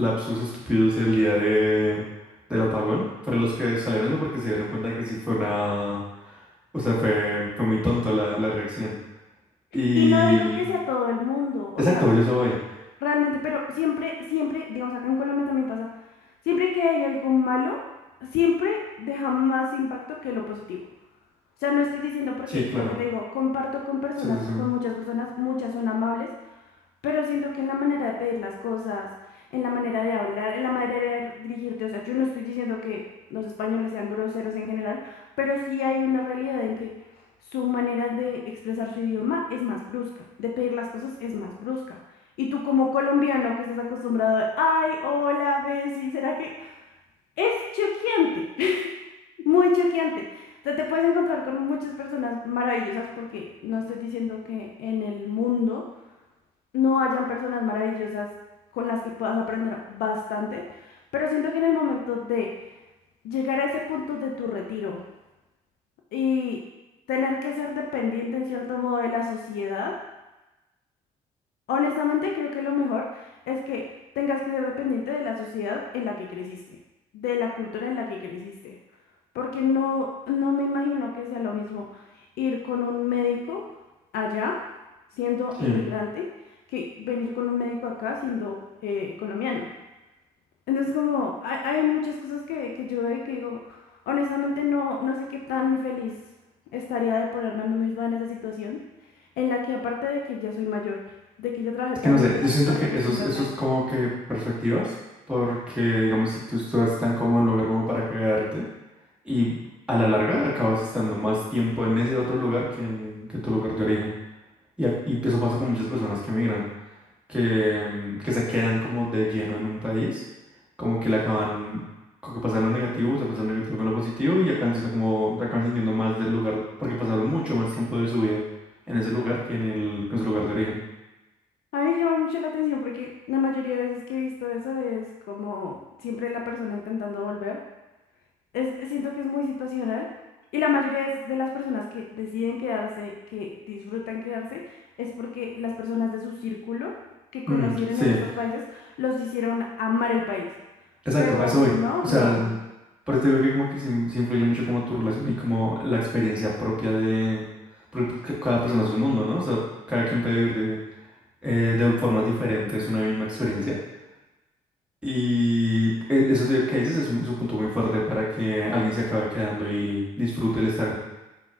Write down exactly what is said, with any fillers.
lapsus estúpidos el día de, del apagón, pero los que salieron porque se dieron cuenta de que sí fue una, o sea, fue, fue muy tonto la, la reacción. Y no digo que Y, sea todo el mundo, o exacto, yo sea, eso voy. realmente, pero siempre, siempre, digamos, acá en Colombia también pasa, siempre que hay algo malo, siempre deja más impacto que lo positivo. O sea, no estoy diciendo Sí, porque, como claro. te digo, comparto con Sí, sí, personas, sí. con muchas personas, muchas son amables, pero siento que en la manera de pedir las cosas, en la manera de hablar, en la manera de dirigirte, o sea, yo no estoy diciendo que los españoles sean groseros en general, pero sí hay una realidad en que su manera de expresar su idioma es más brusca, de pedir las cosas es más brusca. Y tú como colombiano que estás acostumbrado a, ay, hola, Bessie, ¿será que...? Es choqueante, muy choqueante. O sea, te puedes encontrar con muchas personas maravillosas porque no estoy diciendo que en el mundo no hayan personas maravillosas con las que puedas aprender bastante, pero siento que en el momento de llegar a ese punto de tu retiro y tener que ser dependiente en cierto modo de la sociedad, honestamente creo que lo mejor es que tengas que ser dependiente de la sociedad en la que creciste, de la cultura en la que creciste, porque no, no me imagino que sea lo mismo ir con un médico allá siendo Sí. inmigrante que venir con un médico acá siendo eh, colombiano. Entonces como hay, hay muchas cosas que, que yo veo y que digo, honestamente no, no sé qué tan feliz estaría de ponerme a mí misma en esa situación, en la que aparte de que ya soy mayor, de que yo trabajé Es que no tanto sé, yo tiempo siento que eso es, eso es acostumbrarme. como que perspectivas, porque digamos, si tú estás tan cómodo en un lugar como para quedarte, y a la larga acabas estando más tiempo en ese otro lugar que en que tu lugar de origen. Y, a- y eso pasa con muchas personas que emigran, que, que se quedan como de lleno en un país, como que le acaban, como que pasan lo negativo, se pasan lo negativo con lo positivo y acaban, siendo como, acaban sintiendo más del lugar, porque pasaron mucho más tiempo de su vida en ese lugar que en, el, en su lugar de origen. A mí me llama mucho la atención porque la mayoría de veces que he visto eso es como siempre la persona intentando volver. Es, siento que es muy situacional y la mayoría de de las personas que deciden quedarse, que disfrutan quedarse, es porque las personas de su círculo que Mm, conocieron en sí, estos países los hicieron amar el país. exacto, a eso Pero voy. si O no, sea, no. por eso digo que como que sí, sí influye mucho como tu relación y como la experiencia propia de... Porque cada persona es un mundo, ¿no? O sea, cada quien puede vivir de, eh, de formas diferentes una misma experiencia. Y eh, eso de que dices es un, es un punto muy fuerte para que alguien se acabe quedando y disfrute el estar.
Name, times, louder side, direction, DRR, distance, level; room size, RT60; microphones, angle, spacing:
voice 1, 0.0-2.0 2.5-6.4 6.7-9.0 9.7-10.6 11.8-12.6 22.5-22.9 24.2-24.7 85.6-85.9 102.0-105.0 105.3-108.6 109.2-109.6 109.9-114.1 114.8-116.7 117.3-120.2 120.8-121.9 122.2-128.4 128.9-130.8 147.5-148.2 151.0-151.7 152.0-152.5 153.1-157.4 157.9-160.8 161.4-163.8 165.0-170.9, left 1 dB, 5° right, -6 dB, 1.5 m, -24 dB
voice 2, 10.0-12.0 13.0-15.9 16.5-17.8 18.2-20.8 21.6-26.3 27.0-33.0 33.3-36.9 37.5-40.1 40.4-42.0 42.4-46.8 47.4-48.9 49.4-55.8 56.7-58.3 58.7-62.5 63.2-65.0 66.1-66.6 67.1-70.0 71.7-73.9 74.2-76.8 77.1-78.8 79.3-82.0 82.4-83.6 84.1-84.6 85.2-86.3 86.7-89.7 90.7-93.8 94.1-96.2 96.7-98.8 99.4-101.0 101.4-102.8 103.1-103.6 131.7-135.8 136.0-137.6 138.5-140.1 140.5-147.0 147.3-150.5 151.2-152.5, left 6 dB, 60° left, 1 dB, 0.4 m, -27 dB
4.6 x 2.3 x 2.4 m, 1.0 s
figure-of-eight pair, 45°, 18 cm